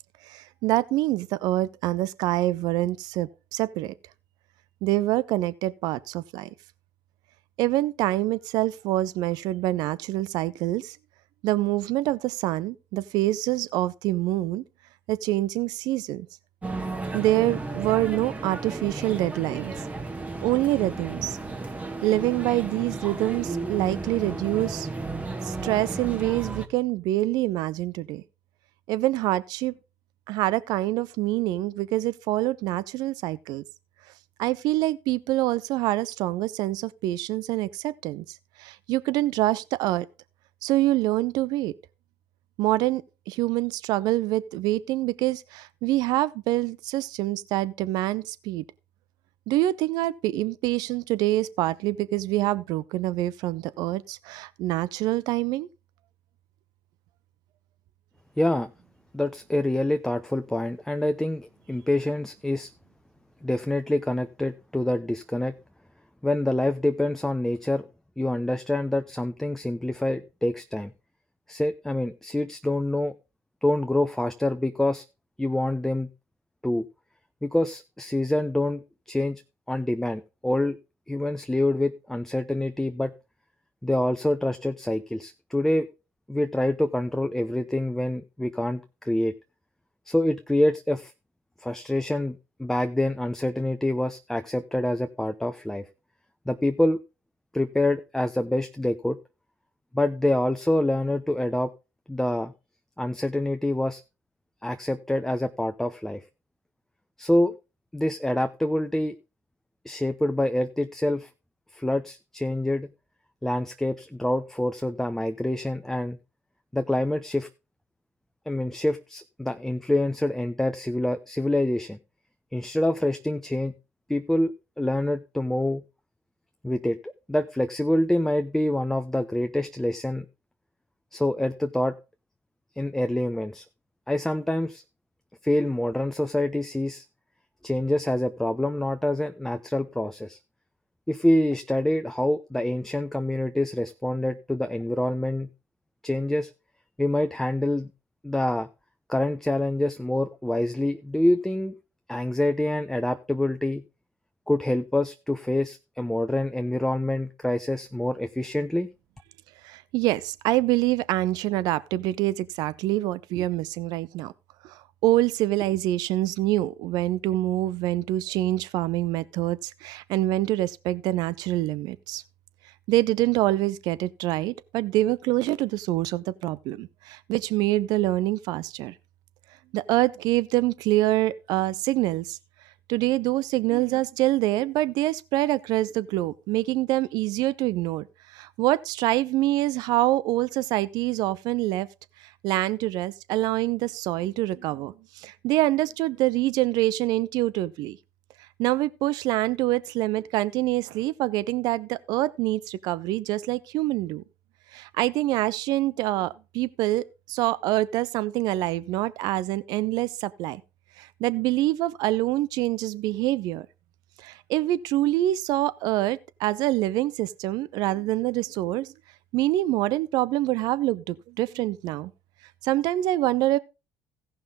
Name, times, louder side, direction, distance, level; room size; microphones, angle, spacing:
voice 1, 0.2-3.9 4.8-6.5 7.6-11.0 11.4-14.6 15.1-16.3 17.1-19.8 20.4-21.4 22.0-24.9 25.4-28.2 28.9-29.7 30.3-33.6 34.4-40.1 40.6-41.7 42.6-43.0 43.3-48.6 49.5-55.7 159.6-164.3 164.6-172.2 172.9-178.9 179.7-182.4 182.9-188.1 188.3-191.9 192.2-198.0 198.6-204.2 204.7-210.6 211.0-213.7 214.2-218.9 219.3-222.1 222.6-223.6, right 16 dB, 60° right, 0.6 m, -25 dB
sound 1, 16.6-26.7, right 3 dB, 20° right, 1.4 m, -34 dB
voice 2, 58.4-58.7 59.1-62.7 63.4-65.5 66.2-67.9 68.2-70.9 71.5-73.1 73.6-75.0 75.4-76.1 76.6-76.8 77.4-78.8 79.1-79.4 79.7-80.8 81.1-83.1 83.8-85.9 86.3-89.3 90.1-91.1 91.6-95.8 96.5-97.0 97.5-99.2 99.9-101.7 102.1-102.5 103.0-104.0 104.6-106.2 107.2-107.5 107.9-109.2 109.8-111.3 111.7-112.9 113.4-116.2 116.7-117.5 118.5-122.0 122.5-123.7 124.1-125.8 126.6-130.3 131.1-132.0 132.8-133.6 134.1-134.8 135.4-137.0 137.6-140.4 141.1-145.5 146.0-146.5 147.0-147.9 148.2-148.7 149.1-151.7 152.1-153.8 154.5-158.9, left 1 dB, 5° left, 0.7 m, -26 dB
17.0 x 5.7 x 3.7 m
figure-of-eight pair, 50°, 8 cm